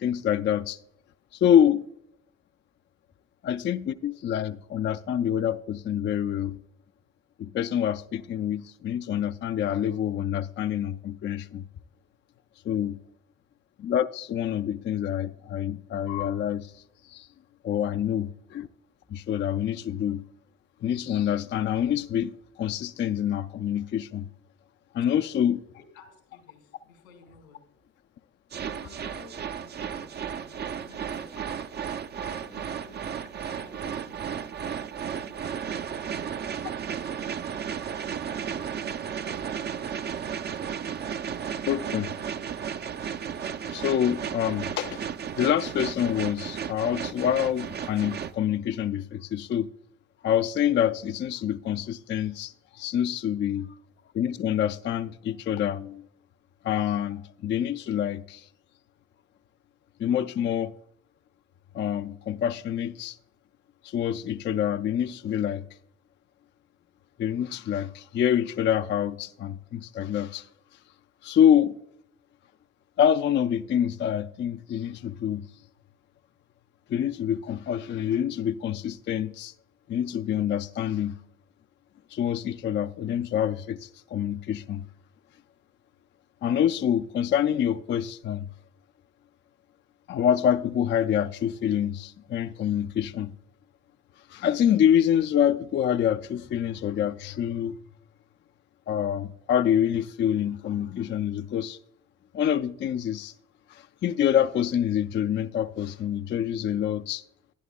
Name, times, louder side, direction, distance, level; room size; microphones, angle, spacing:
voice 1, 0.0-0.8 1.3-1.9 3.4-6.6 7.4-11.6 12.6-13.0 13.8-17.3 17.6-18.3 18.5-18.7 19.1-20.2 20.8-24.3 24.9-25.6 41.7-42.1 43.7-45.0 45.4-49.7 50.2-53.7 54.1-56.1 56.6-58.5 60.0-60.7 61.7-63.2 63.8-65.7 67.2-70.5 71.2-71.8 73.0-75.5 76.9-79.5 79.9-81.2 82.1-84.8 86.4-88.5 90.1-93.3 94.3-97.8 98.9-101.8 102.3-103.3 103.7-107.2, left 9 dB, 30° left, 0.4 m, -26 dB
voice 2, 25.7-27.6 28.6-31.8 32.0-34.7 35.1-38.8, left 5 dB, 80° left, 2.3 m, -54 dB
sound 1, 28.5-48.3, right 7 dB, 25° right, 0.5 m, -34 dB
11.5 x 11.0 x 2.3 m
figure-of-eight pair, 45°, 40 cm